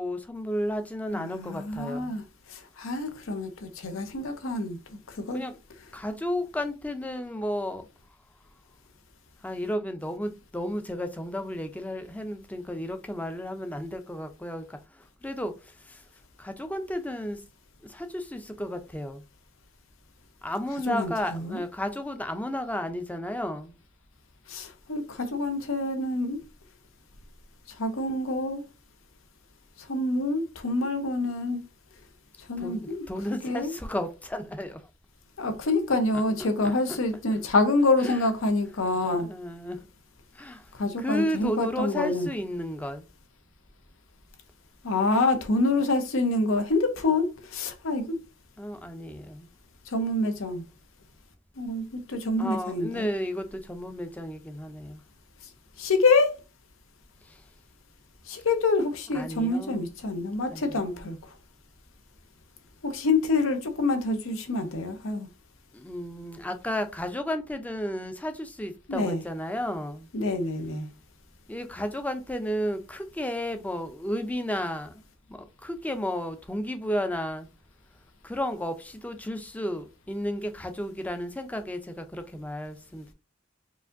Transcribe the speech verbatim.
선물하지는 않을 것 아, 같아요. 아, 그러면 또 제가 생각한 또 그거 그냥 가족한테는 뭐 아 이러면 너무 너무 제가 정답을 얘기를 해드리니까 이렇게 말을 하면 안 될 것 같고요. 그러니까 그래도 가족한테는 사줄 수 있을 것 같아요. 아무나가 가족한테요? 가족은 아무나가 아니잖아요. 가족한테는 작은 거 선물 돈 말고는 저는 돈, 돈은 살 수가 없잖아요. 아, 그니까요. 제가 할 수 있는 작은 거로 생각하니까 가족한테 그 돈으로 살 수 있는 것. 아, 돈으로 살 수 있는 거 핸드폰? 아, 이거 어, 아니에요. 전문 매장. 어, 이것도 전문 아, 매장인데. 네, 이것도 전문 매장이긴 하네요. 시계? 시계도 혹시 아니요. 전문점 있지 않나? 마트도 아니요. 안 팔고. 혹시 힌트를 조금만 더 주시면 안 돼요? 아유. 음, 아까 가족한테는 사줄 수 있다고 네. 했잖아요. 네네네. 이 가족한테는 크게 뭐 의미나 뭐 크게 뭐 동기부여나 그런 거 없이도 줄 수 있는 게 가족이라는 생각에 제가 그렇게 말씀드립니다.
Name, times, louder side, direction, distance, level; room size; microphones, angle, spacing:
voice 1, 0.0-2.2 5.3-5.6 5.9-7.9 9.4-14.8 15.2-15.5 15.9-16.0 16.4-17.4 17.8-19.2 20.4-23.7 32.6-34.8 36.6-37.0 38.0-38.2 39.2-39.8 40.3-40.7 41.0-43.1 48.6-49.5 52.4-55.0 57.3-57.4 59.1-59.9 60.5-61.1 65.7-70.1 71.5-74.9 75.3-77.5 78.2-83.1, equal, 10° left, 0.4 m, -33 dB
voice 2, 1.1-2.2 2.5-5.4 20.9-21.6 24.5-26.4 27.7-28.6 29.8-31.6 32.4-33.0 33.4-33.7 35.4-39.3 40.7-42.3 44.8-48.2 49.9-50.6 51.6-53.1 55.8-56.3 58.3-61.3 62.8-65.3 68.9-69.2 70.1-70.9, left 2 dB, 80° left, 0.7 m, -27 dB
4.7 x 2.6 x 2.5 m
head